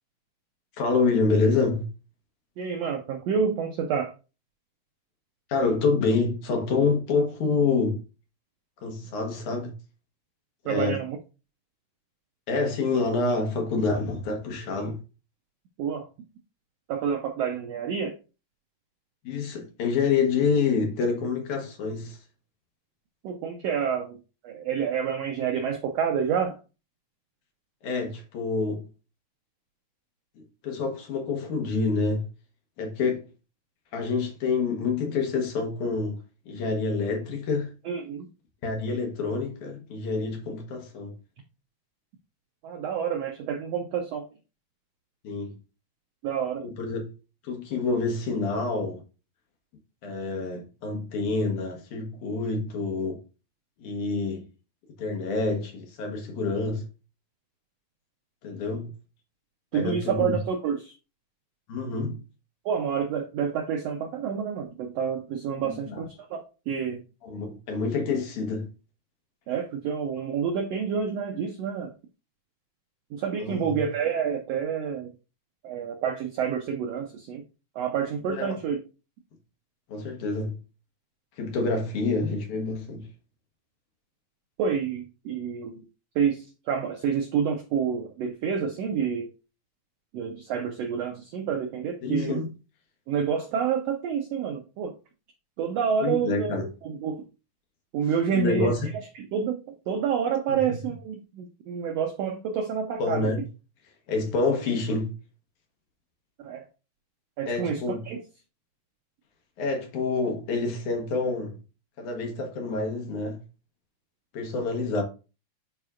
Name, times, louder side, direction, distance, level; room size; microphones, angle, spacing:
voice 1, 0.8-1.9 5.5-8.0 8.8-9.7 10.7-11.0 12.5-15.0 19.2-22.2 27.8-28.8 30.6-32.3 32.8-33.3 33.9-36.2 36.5-37.7 38.6-41.1 45.2-45.5 46.6-47.1 47.4-49.0 50.0-53.2 53.8-54.4 55.0-56.8 58.4-58.9 59.7-60.4 61.7-62.2 65.6-66.0 67.2-68.7 73.4-73.8 78.3-78.6 79.9-80.6 81.4-83.1 92.0-92.4 96.0-96.7 98.3-98.9 100.5-100.8 103.0-103.4 104.1-105.1 107.5-108.1 109.6-111.6 112.0-113.4 114.3-115.0, left 4 dB, 65° left, 2.5 m, -27 dB
voice 2, 2.6-4.1 10.6-11.2 15.8-16.1 16.9-18.1 23.2-24.2 24.4-26.6 37.8-38.3 42.6-44.3 46.2-46.7 59.7-60.9 62.6-67.0 69.5-71.9 73.1-75.1 75.6-77.4 77.7-78.8 84.6-85.8 86.1-89.3 90.1-92.4 93.1-94.9 95.6-97.2 97.9-99.6 99.9-103.3 106.4-106.7 107.4-107.8 108.1-108.2, right 7 dB, 85° right, 1.4 m, -28 dB
11.0 x 4.2 x 2.5 m
omnidirectional pair, 3.9 m